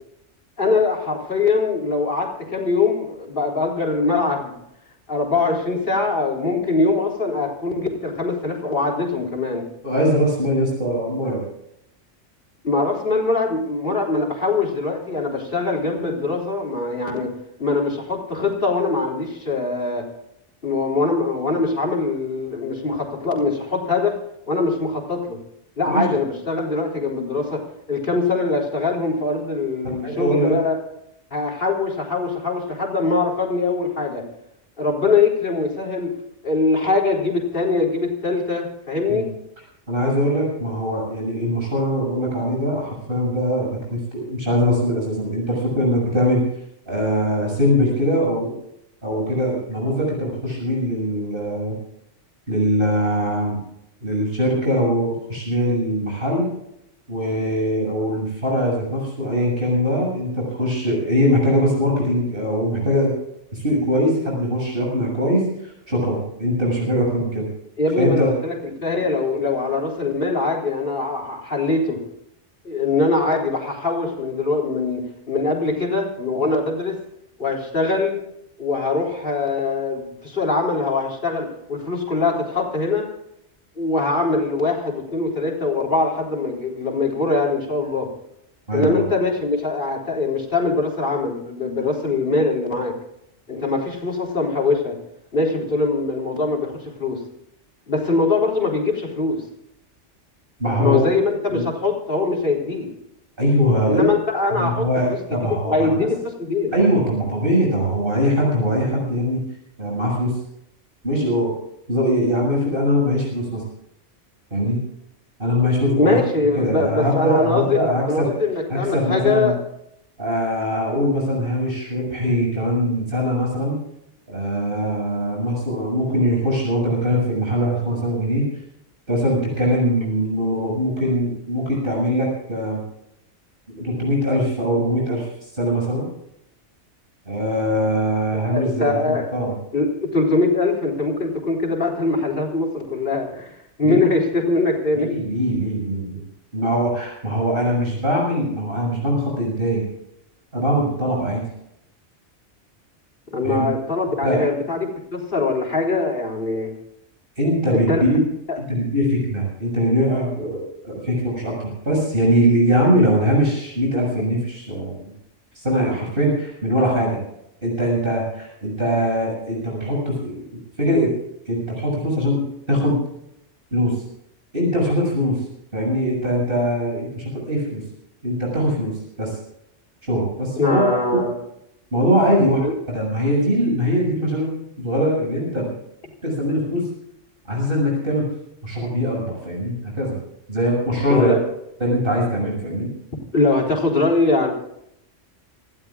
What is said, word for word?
انا حرفيا لو قعدت كام يوم باجر الملعب أربعة وعشرين ساعه او ممكن يوم اصلا اكون جبت ال خمسة آلاف وعديتهم كمان. عايز راس مال يا اسطى مرعب. مع راس مال مرعب مرعب ما انا بحوش دلوقتي، انا بشتغل جنب الدراسه، مع يعني ما انا مش هحط خطه وانا ما عنديش وانا وانا مش عامل مش مخطط له، مش هحط هدف وانا مش مخطط له. لا عادي انا بشتغل دلوقتي جنب الدراسه، الكام سنه اللي هشتغلهم في ارض الشغل بقى هحوش هحوش هحوش لحد ما اعرف ابني اول حاجه، ربنا يكرم ويسهل الحاجه تجيب الثانيه تجيب الثالثه، فاهمني؟ انا عايز اقول لك، ما هو يعني المشروع اللي انا بقول لك عليه ده حرفيا ده تكلفته مش عايز راس مال اساسا. انت الفكره انك بتعمل آه سيمبل كده او او كده نموذج، انت بتخش بيه لل لل للشركه وتخش بيه المحل و او الفرع ذات نفسه ايا كان ده، انت بتخش هي محتاجه بس ماركتنج او محتاجه تسويق كويس، حد يخش يقنع كويس شكرا، انت مش محتاج اكتر من كده. يا ابني ما انا قلت لك الكفايه لو لو على راس المال عادي انا حليته، ان انا عادي هحوش من دلوقتي من من قبل كده وانا بدرس وهشتغل وهروح في سوق العمل وهشتغل والفلوس كلها تتحط هنا وهعمل واحد واثنين وثلاثه واربعه لحد لما يكبروا يعني ان شاء الله. انما انت ماشي مش مش تعمل براس العمل براس المال اللي معاك، انت ما فيش فلوس اصلا محوشها، ماشي بتقول الموضوع ما بياخدش فلوس، بس الموضوع برضه ما بيجيبش فلوس. ما هو زي ما انت مش هتحط هو مش هيديك. ايوه انما انت انا هحط فلوس كتير هيديني فلوس كتير. ايوه طب ما طبيعي، ده هو اي حد هو اي حد يعني معاه فلوس ماشي، هو زي يا عم افرض انا معيش فلوس مثلا، فاهمني؟ انا معيش فلوس ماشي، بس انا قصدي انا قصدي انك تعمل حاجه اقول مثلا هامش ربحي كمان سنه مثلا آه مثلا ممكن يخش لو انت بتتكلم في المحل خمسة آلاف جنيه، انت مثلا بتتكلم ممكن ممكن تعمل لك ثلاثمية ألف او أربعمية ألف في السنه مثلا. آه هامش ثلاثمية ألف انت ممكن تكون كده بعت المحلات مصر كلها، مين هيشتري منك تاني؟ ليه ليه ليه ما هو ما هو انا مش بعمل ما هو انا مش بعمل خط انتاج، انا بعمل بالطلب عادي. اما الطلب بتاع دي بتتكسر ولا حاجه يعني انت بتبيع انت بتبيع فكره انت بتبيع فكره مش اكتر. بس يعني يا عم لو الهامش مية ألف جنيه في السنه حرفيا من ولا حاجه، انت انت انت انت بتحط فكره، انت بتحط فلوس عشان تاخد فلوس، انت مش حاطط فلوس، فاهمني؟ انت انت انت مش حاطط اي فلوس، انت بتاخد فلوس بس شغل بس. موضوع عادي، ما هي دي ما هي دي المشاكل الصغيره اللي انت بتكسب منها فلوس على اساس انك تعمل مشروع بيه اكبر، فاهمني؟ هكذا زي المشروع ده اللي انت عايز تعمله، فاهمني؟ لو هتاخد رايي يعني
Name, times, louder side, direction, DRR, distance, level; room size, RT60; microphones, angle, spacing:
voice 1, 0.6-4.6 5.1-9.7 12.6-17.3 17.6-20.1 20.6-24.2 24.5-25.4 25.8-30.8 31.3-34.3 34.8-36.1 36.4-39.3 67.8-72.0 72.6-77.0 77.4-78.2 78.6-83.1 83.8-88.1 88.7-92.9 93.5-95.0 95.3-97.2 97.9-99.4 100.8-102.9 103.8-106.7 116.0-117.8 118.1-119.6 138.3-139.3 139.7-145.1 153.3-156.7 157.9-158.0 158.5-158.6 180.6-181.4 182.4-182.7 191.1-191.4 193.3-194.5, left 3 dB, 45° left, -1 dB, 4.1 m, -22 dB
voice 2, 9.8-11.4 25.9-26.1 30.0-30.6 39.1-39.3 39.9-46.5 46.9-48.5 49.0-51.8 52.5-53.6 54.0-56.5 57.1-63.1 63.5-67.5 68.0-68.3 88.7-89.0 100.6-101.0 101.5-101.6 103.4-104.0 104.5-105.9 106.7-109.4 109.8-110.4 111.0-111.6 111.9-113.6 114.5-114.8 115.4-116.2 116.6-118.3 118.7-119.5 120.2-123.8 124.3-128.5 129.1-132.8 133.8-136.1 137.3-139.5 143.8-144.0 144.9-146.2 146.5-149.9 150.5-151.5 153.4-153.7 154.2-154.4 157.4-158.2 158.6-165.0 165.6-167.2 167.6-170.4 170.8-171.1 171.5-172.4 172.7-173.0 173.7-174.0 174.5-175.4 175.7-177.8 178.2-179.4 180.0-181.3 181.9-182.6 182.9-185.7 186.2-186.9 187.5-188.3 188.6-190.1 190.5-191.3 191.8-192.9, equal, 45° right, -2 dB, 7.3 m, -21 dB
27.5 x 16.5 x 2.5 m, 0.78 s
omnidirectional pair, 1.3 m